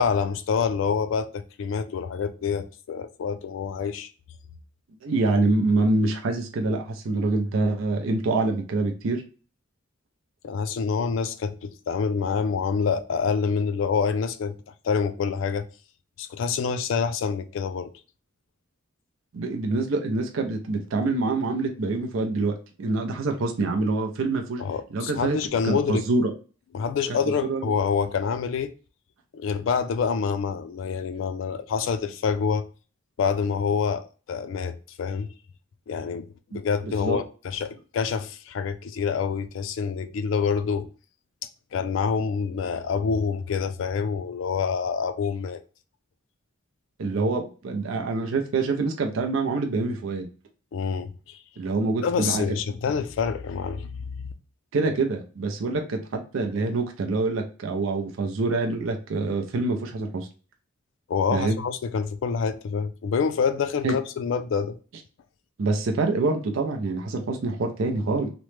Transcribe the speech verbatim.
على مستوى اللي هو بقى التكريمات والحاجات ديت في, في وقت وهو عايش. يعني ما مش حاسس كده، لا حاسس ان الراجل ده قيمته اعلى من كده بكتير. كان حاسس إن هو الناس كانت بتتعامل معاه معاملة أقل من اللي هو الناس كانت بتحترمه وكل حاجة، بس كنت حاسس إن هو يستاهل أحسن من كده برضه. ب- بالنسبه الناس كانت بت- بتتعامل معاه معامله بيومي فؤاد دلوقتي، ان ده حسن حسني عامل هو فيلم ما فيهوش. اه لو بس كانت محدش ساعتها كان كانت مدرك، فزوره. محدش كانت أدرك هو فزوره. هو كان عامل إيه غير بعد بقى ما, ما, ما يعني ما, ما حصلت الفجوة، بعد ما هو مات، فاهم؟ يعني بجد هو بالظبط. كش- كشف حاجات كتيرة أوي، تحس إن الجيل ده برضه كان معاهم أبوهم كده، فاهم؟ واللي هو أبوهم مات. اللي هو ب- انا شايف كده، شايف الناس كانت بتتعامل معاه معامله بيومي فؤاد، مم. اللي هو موجود لا في كل بس حاجه. شتان الفرق يا معلم. كده كده، بس بقول لك كانت حتى اللي هي نكته، اللي هو يقول لك او او فزوره، يعني يقول لك آه، فيلم ما فيهوش حسن حسني. هو اه حسن فاهم. حسني كان في كل حتة، فاهم؟ وبيومي فؤاد داخل بنفس المبدأ ده. بس فرق برضه طبعا، يعني حسن حسني حوار تاني خالص.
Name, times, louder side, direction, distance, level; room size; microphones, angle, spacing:
voice 1, 0.0-4.1 10.4-14.6 14.8-15.6 16.2-17.9 24.6-26.1 26.7-28.7 29.3-32.6 33.2-35.3 35.9-36.3 36.5-40.9 41.7-45.6 50.7-51.4 52.0-54.3 61.1-64.8, left 6 dB, 70° left, 0.3 m, -27 dB
voice 2, 5.0-9.2 19.3-24.6 24.9-25.4 25.6-26.3 27.5-27.6 36.5-36.6 37.0-37.2 47.0-50.3 51.6-52.4 54.7-60.3 61.3-61.6 63.8-63.9 65.6-68.3, right 3 dB, 75° right, 0.5 m, -25 dB
3.0 x 2.0 x 3.1 m
head